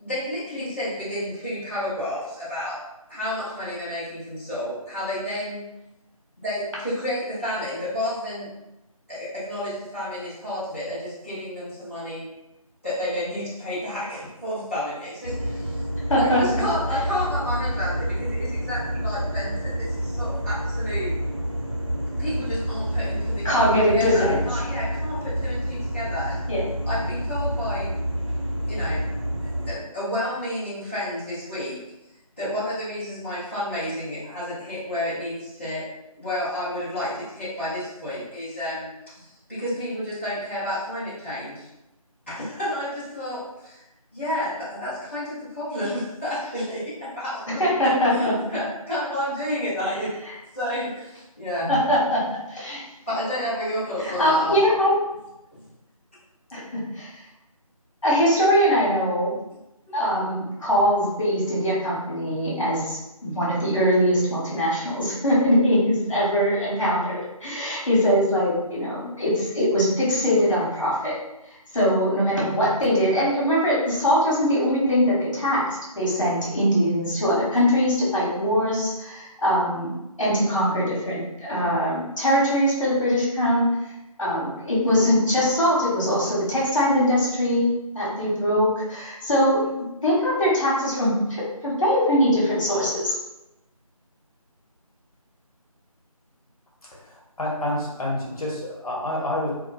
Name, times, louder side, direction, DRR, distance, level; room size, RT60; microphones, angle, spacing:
voice 1, 0.0-2.8 3.1-5.6 6.4-8.5 9.1-12.3 12.8-15.7 16.2-21.2 22.2-23.7 23.9-26.4 26.9-27.9 28.7-29.0 29.4-31.8 32.4-35.9 36.2-41.7 42.3-43.8 44.1-50.2 50.5-51.9 53.1-54.6 55.5-55.6, left 1 dB, 20° left, -15 dB, 0.7 m, -30 dB
sound 1, 15.2-29.7, equal, 55° right, 1.0 m, -28 dB
voice 2, 16.1-16.4 23.4-24.4 26.5-26.6 47.6-48.3 51.7-52.2 52.5-52.8 54.0-54.9 58.0-59.3 59.9-71.1 71.7-75.6 75.9-79.9 80.2-83.8 84.2-87.7 87.9-89.6 90.0-93.2, equal, 55° left, -5 dB, 1.1 m, -22 dB
voice 3, 96.9-99.5, left 1 dB, 75° left, -4 dB, 0.8 m, -28 dB
2.7 x 2.2 x 2.4 m, 0.93 s
figure-of-eight pair, 175°, 19 cm